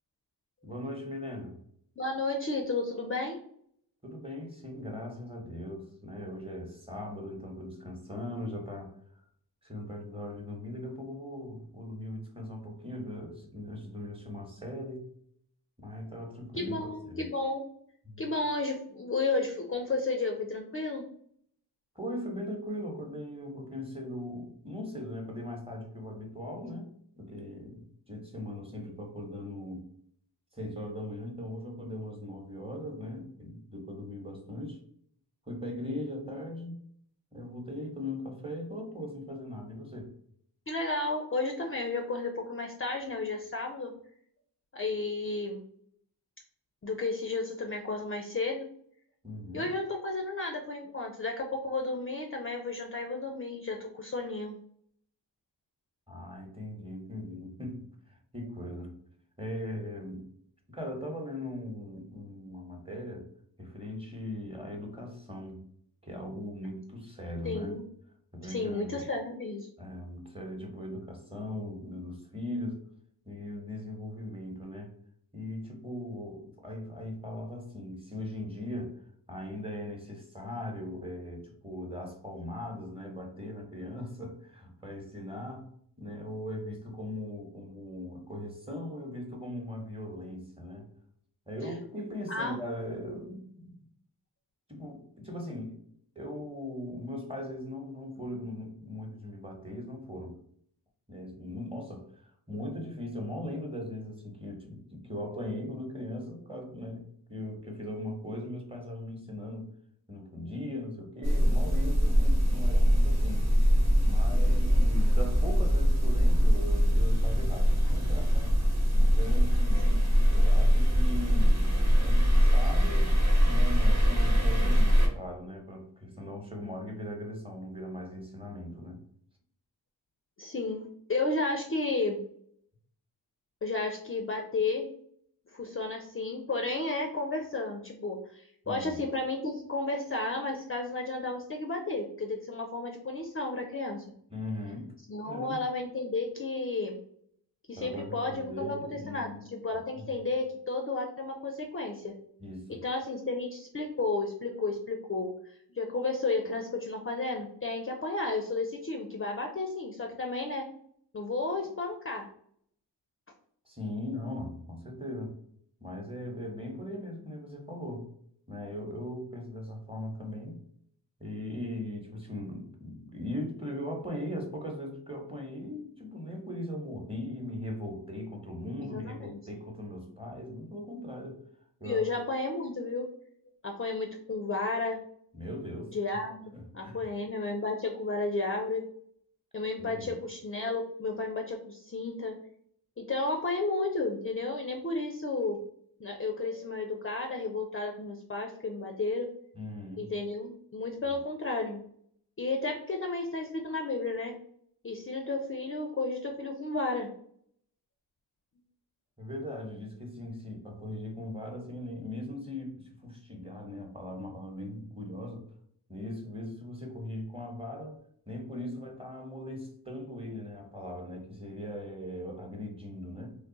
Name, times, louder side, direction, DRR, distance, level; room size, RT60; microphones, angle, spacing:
voice 1, 0.6-1.6 4.0-8.9 9.6-15.1 15.8-17.3 18.0-18.3 21.9-26.9 27.2-29.9 30.5-34.8 35.5-36.8 37.3-40.1 49.2-49.7 56.1-57.9 58.3-58.9 59.4-60.2 60.7-63.2 63.6-65.6 66.0-67.8 68.3-69.1 69.8-72.8 73.3-74.9 75.3-78.9 79.3-85.7 86.0-90.9 91.5-93.8 94.7-95.8 96.1-100.3 101.1-102.2 102.5-109.7 110.1-113.4 114.0-119.9 120.3-123.1 123.5-129.0 138.6-139.0 144.3-144.9 145.2-145.6 147.8-149.4 149.9-150.2 152.4-152.8 163.7-165.3 165.8-168.1 168.5-170.6 171.2-181.4 181.8-182.0 185.3-186.0 186.5-187.1 189.8-190.2 199.5-200.1 201.1-201.2 209.2-215.4 215.9-218.0 218.3-223.3, left 1 dB, 15° right, 2 dB, 1.0 m, -39 dB
voice 2, 2.0-3.4 16.6-17.6 18.2-21.0 40.7-43.9 44.7-45.6 46.8-48.7 49.5-54.6 67.4-67.8 68.4-69.7 92.3-92.6 114.4-114.6 119.7-120.1 130.4-132.2 133.6-134.9 135.5-144.0 145.1-147.0 147.7-152.1 152.7-160.7 161.1-162.3 178.9-179.4 181.8-183.1 183.6-185.0 185.9-188.8 189.5-192.4 193.0-195.6 196.0-199.3 200.0-201.8 202.4-204.4 204.8-207.1, left 3 dB, 30° left, 3 dB, 0.5 m, -33 dB
sound 1, 111.2-125.1, equal, 40° right, 1.1 m, -22 dB
2.3 x 2.2 x 3.8 m, 0.63 s
cardioid pair, 40°, 43 cm